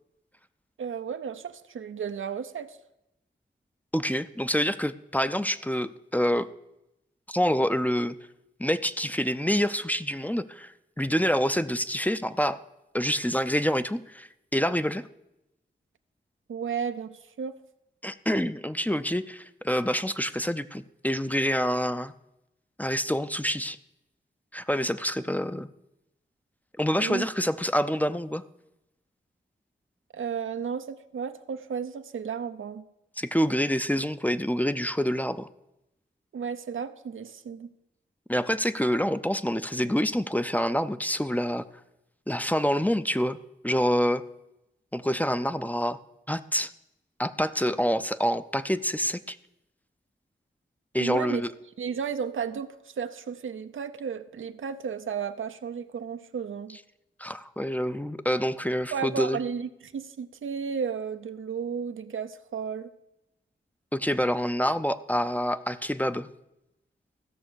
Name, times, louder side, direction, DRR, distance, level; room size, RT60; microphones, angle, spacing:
voice 1, 0.8-2.8 16.5-17.6 27.0-27.3 30.1-32.8 36.3-37.7 51.0-51.4 51.8-56.8 58.9-62.9, right 6 dB, 85° right, 10 dB, 0.6 m, -33 dB
voice 2, 3.9-6.5 7.3-8.2 8.6-12.6 12.9-15.1 18.0-22.1 22.8-23.8 24.5-25.7 26.8-28.4 33.2-35.5 38.3-41.6 42.3-43.4 43.6-44.2 44.9-46.0 46.3-46.7 47.2-49.4 50.9-51.5 57.2-59.4 63.9-66.3, equal, 10° left, 12 dB, 0.5 m, -27 dB
15.0 x 6.3 x 6.3 m, 0.89 s
cardioid pair, 45°, 20 cm